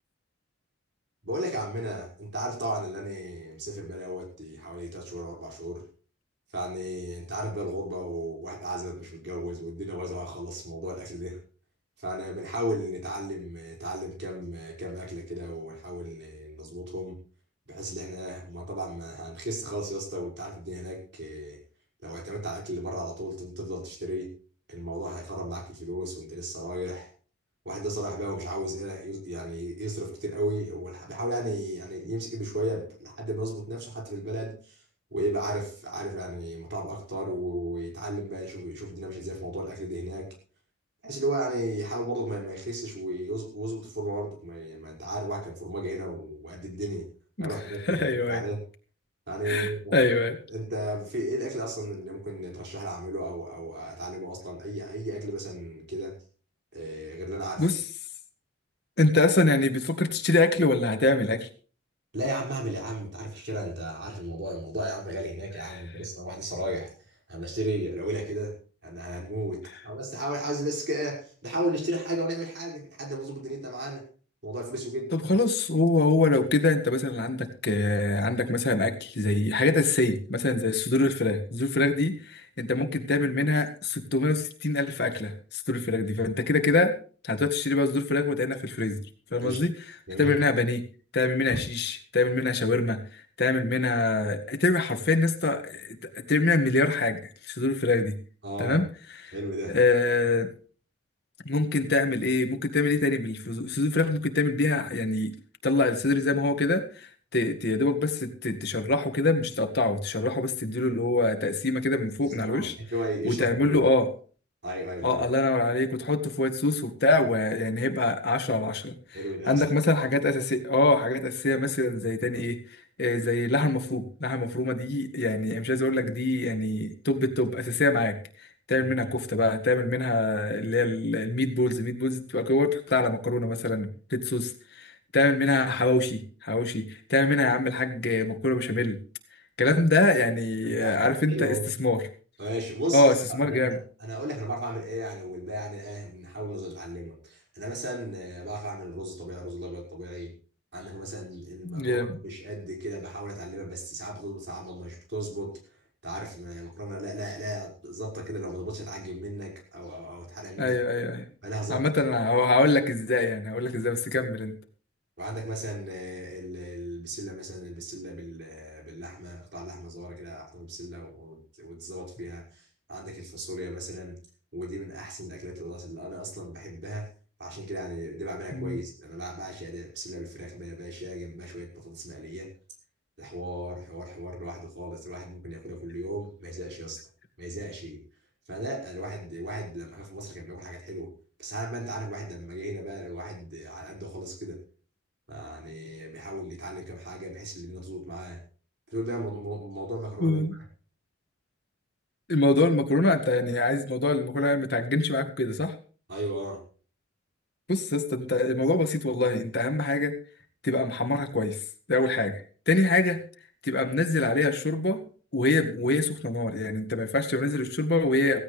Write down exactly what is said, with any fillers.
بقول لك يا عمنا، انت عارف طبعا ان انا مسافر بقالي اهوت حوالي ثلاث شهور او اربع شهور. فيعني انت عارف بقى الغربه، وواحد عازب مش متجوز والدنيا بايظه على خلص موضوع الاكل ده. فانا بنحاول نتعلم نتعلم كام كام اكله كده، ونحاول ن- نظبطهم بحيث ان احنا ما طبعا ما هنخس خالص يا اسطى. وانت عارف الدنيا هناك اه، لو اعتمدت على الاكل اللي بره على طول تفضل تشتري، الموضوع هيخرب معاك الفلوس وانت لسه رايح. واحد ده صراحة بقى ومش عاوز ايه يص- يعني يصرف كتير قوي، وبيحاول يعني يعني يمسك ايده شويه لحد ما يظبط نفسه حتى في البلد، ويبقى عارف عارف يعني مطاعم اكتر، و- ويتعلم بقى يشوف يشوف الدنيا ماشيه ازاي في موضوع الاكل ده هناك. بحيث اللي هو يعني يحاول برضه ما ما يخسش ويظ- ويظبط الفورمه برضه. ما, ما انت عارف واحد كان فورماجي هنا وقد الدنيا، راح هناك ايوه ايوه تعبان يعني. ايوه انت في ايه الاكل اصلا اللي ممكن ترشح لي اعمله او او اتعلمه اصلا؟ اي اي اكل مثلا كده، آه، غير اللي انا عارفه. بص، انت اصلا يعني بتفكر تشتري اكل ولا هتعمل اكل؟ لا يا عم، اعمل يا عم، انت عارف الشارع، انت عارف الموضوع الموضوع يا عم غالي هناك يا عم. انت لسه واحد لسه رايح، هنشتري رويله كده انا هنموت. أو بس حاول عاوز بس كده نحاول نشتري حاجه ونعمل حاجه لحد ما نظبط دنيتنا معانا، موضوع الفلوس وكده. طب خلاص، هو هو لو كده انت مثلا عندك آه، عندك مثلا اكل زي حاجات اساسيه مثلا زي صدور الفراخ. صدور الفراخ دي انت ممكن تعمل منها ستمائة وستين الف اكله. صدور الفراخ دي فانت كده كده هتروح تشتري بقى صدور فراخ وتعينها في الفريزر، فاهم قصدي؟ قشطه. هتعمل جميل. منها بانيه، تعمل منها شيش، تعمل منها شاورما، تعمل منها تعمل حرفيا نسطة، تعمل منها مليار حاجه صدور الفراخ دي. اه، تمام. حلو ده. آه، ممكن تعمل ايه ممكن تعمل ايه تاني بالفلوس؟ صدور الفراخ ممكن تعمل بيها يعني تطلع الصدر زي ما هو كده، ت- ت- يا دوبك بس ت- تشرحه كده، مش تقطعه، تشرحه بس تديله اللي هو تقسيمه كده من فوق من على اه، الوش، بحيث هو يشرب من وتعمل له جوه. اه ايوه ايوه اه، تمام. الله ينور عليك، وتحطه في وايت صوص وبتاع، ويعني هيبقى عشرة على عشرة. حلو ده عندك مثلا الصراحه. حاجات اساسيه اه حاجات اساسيه مثلا زي تاني ايه؟ آه، زي لحم مفروم. لحم مفرومه دي يعني مش عايز اقول لك، دي يعني توب التوب اساسيه معاك. تعمل منها كفته بقى، تعمل منها اللي هي الميت بولز. الميت بولز تبقى جوه تحطها على مكرونه مثلا ريد صوص. تعمل منها حواوشي حواوشي تعمل منها يا عم الحاج مكرونه بشاميل. الكلام ده يعني انت آه، عارف انت حرفيا. استثمار. ماشي بص اه، استثمار انا انا جامد. انا هقول لك انا بعرف اعمل ايه يعني، والباقي يعني ايه نحاول نظبط نتعلمه. انا مثلا آه، بعرف اعمل رز طبيعي، رز الابيض طبيعي. عندك مثلا المكرونه جامد. مش قد كده، بحاول اتعلمها بس ساعات بتظبط ساعات مش بتظبط. انت عارف المكرونه لا لا لا ظابطه كده، لو ما ظبطتش تعجن منك او او او تحرق منك. ايوه ايوه ايوه فلها عامة ظبطه كده. انا هقول هقول لك ازاي، يعني هقول لك ازاي، بس كمل انت. وعندك مثلا آه، ال- البسله، مثلا البسله بال- آه، باللحمه، قطع لحمه صغيره كده، احط البسله وت- وتظبط فيها. عندك الفاصوليا مثلا، ودي من احسن الاكلات اللي اللي انا اصلا بحبها. فعشان كده يعني دي بعملها مم. كويس. انا بع- بعشق ده، البسله بالفراخ بقى باشا، جنبها شويه بطاطس مقليه. ده حوار حوار حوار لوحده خالص، الواحد ممكن ياكلها كل يوم ما يزهقش يا اسطى، ما يزهقش. فلا الواحد واحد لما كان في مصر كان بياكل حاجات حلوه، بس عارف بقى، انت عارف الواحد لما جه هنا بقى الواحد على قده خالص كده. يعني بيحاول يتعلم كام حاجه بحيث ان الدنيا تظبط معاه. بتقول بقى مو- مو- موضوع المكرونه ده مم. بقى. الموضوع المكرونة، انت يعني عايز موضوع المكرونة ما تعجنش معاك كده، صح؟ ايوه اه. بص يا اسطى، انت الموضوع بسيط والله. انت اهم حاجة تبقى محمرها كويس، ده اول حاجة. تاني حاجة تبقى منزل عليها الشوربة وهي وهي سخنة نار. يعني انت ما ينفعش تبقى منزل الشوربة وهي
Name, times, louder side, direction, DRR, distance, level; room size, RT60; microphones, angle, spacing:
voice 1, 1.2-5.9 6.5-11.4 12.0-17.2 17.7-21.6 22.0-24.3 24.7-27.1 27.6-34.8 35.1-40.3 41.0-47.1 47.4-48.6 49.3-50.1 50.5-56.2 56.7-57.7 62.1-66.9 67.3-68.6 68.8-74.1 74.4-75.1 89.4-89.6 90.1-90.4 91.5-91.6 98.4-98.8 99.3-99.8 112.3-113.8 114.6-115.2 119.1-119.6 128.7-129.1 140.6-141.0 141.3-141.7 142.4-150.3 150.7-155.6 156.0-160.7 161.4-162.0 163.8-163.9 165.2-174.1 174.5-177.1 177.4-182.5 183.2-187.0 187.4-188.0 188.5-191.1 191.4-194.6 195.3-198.4 198.9-200.4 206.1-206.6, right 1 dB, 65° right, 0 dB, 5.9 m, -35 dB
voice 2, 47.9-48.4 49.5-50.4 57.6-57.8 59.0-61.5 75.1-87.0 87.2-89.0 89.3-89.7 90.2-90.8 91.1-93.0 93.4-98.2 98.6-98.9 99.2-99.3 99.7-100.5 101.5-105.3 105.6-112.7 113.2-114.1 115.0-119.0 119.5-122.6 123.0-128.2 128.7-139.0 139.6-142.0 142.9-143.8 151.6-152.2 160.6-161.3 161.7-164.6 178.5-178.8 200.2-200.5 202.3-205.7 207.7-210.1 210.6-211.6 211.9-212.4 212.7-213.2 213.6-215.0 215.3-218.4, left 2 dB, 60° left, 6 dB, 2.0 m, -25 dB
16.0 x 16.0 x 3.4 m, 0.40 s
head